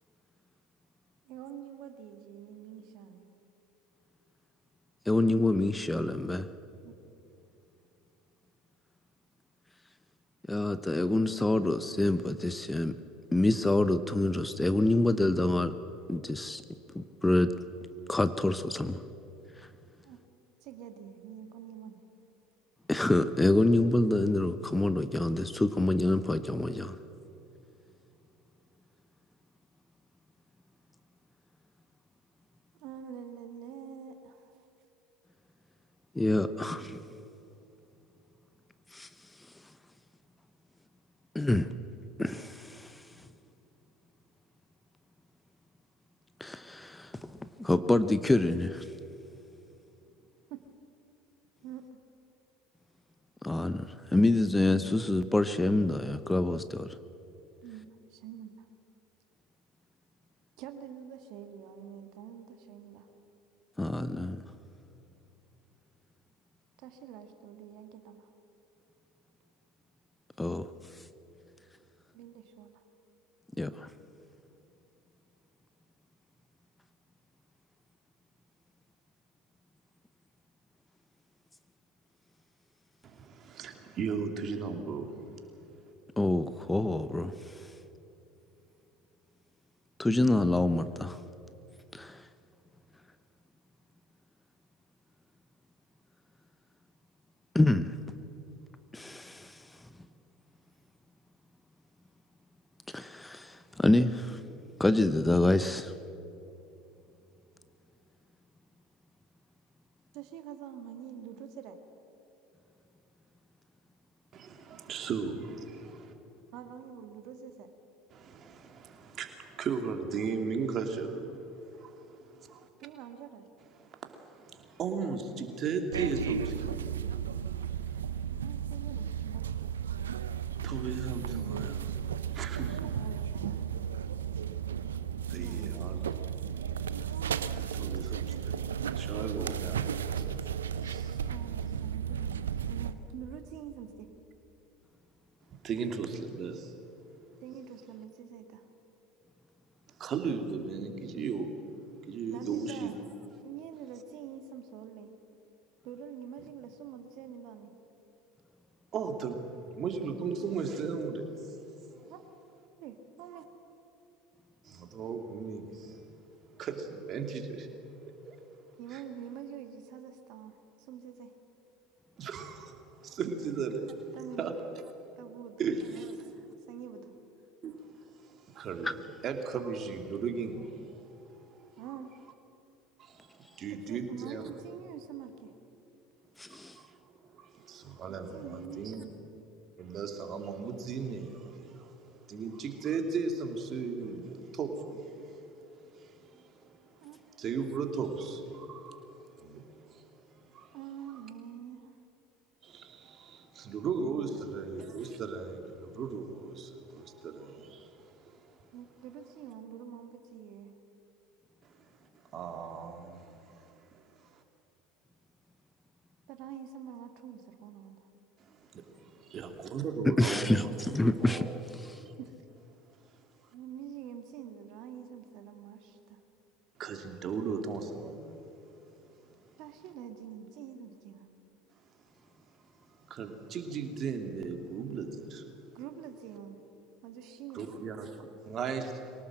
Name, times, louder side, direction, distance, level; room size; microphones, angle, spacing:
voice 1, 1.3-3.3 6.8-6.9 20.0-20.2 20.6-22.0 32.8-34.7 50.5-50.6 51.6-51.9 57.6-58.7 60.6-63.1 66.8-68.3 72.1-72.8 110.1-111.8 116.5-117.7 122.8-123.5 128.3-129.7 132.5-133.7 135.3-136.2 141.3-144.1 147.4-148.7 152.3-153.0 153.4-155.1 155.8-157.7 162.1-162.2 162.8-163.5 168.8-171.3 174.1-174.6 175.2-176.3 176.7-177.1 181.8-182.1 183.7-185.5 188.1-189.1 197.0-197.2 200.7-201.9 204.0-204.4 208.7-210.7 216.3-218.1 222.2-222.3 223.5-226.2 229.6-231.3 235.7-236.6 237.0-237.8, right 9 dB, 60° right, 1.7 m, -46 dB
voice 2, 5.1-6.5 10.5-12.9 13.3-15.7 16.1-16.6 16.9-17.5 18.1-19.0 22.9-27.0 36.1-37.0 38.9-39.1 41.3-41.7 42.2-43.0 46.4-48.9 53.4-57.0 63.8-64.4 70.4-70.6 73.6-73.9 86.2-87.7 90.0-91.2 91.9-92.3 97.5-98.0 98.9-99.7 102.9-104.4 104.8-105.9 186.4-186.8 220.1-220.6 220.9-221.5 221.9-222.0, left 2 dB, 10° left, 0.8 m, -27 dB
voice 3, 83.0-85.2 114.3-116.1 118.1-121.3 121.7-122.7 123.8-126.9 130.6-132.0 132.3-132.8 135.3-136.0 137.7-140.4 140.8-141.2 145.5-146.7 150.0-151.6 152.0-152.9 158.9-162.1 164.6-166.1 166.6-167.7 168.0-168.4 168.9-169.0 172.2-174.1 174.4-174.5 175.6-176.1 177.6-178.9 179.2-181.0 181.4-181.8 183.0-184.4 186.5-189.0 189.8-195.6 195.9-200.2 200.5-200.8 202.6-208.6 211.6-211.7 212.3-214.4 218.5-220.7 221.2-221.6 221.9-222.1 226.8-228.4 233.1-235.5 237.5-238.2 238.5-239.0, right 5 dB, 45° right, 2.7 m, -37 dB
sound 1, 125.9-142.9, right 8 dB, 85° right, 0.6 m, -34 dB
23.5 x 18.0 x 7.7 m
hypercardioid pair, 75°, 0 cm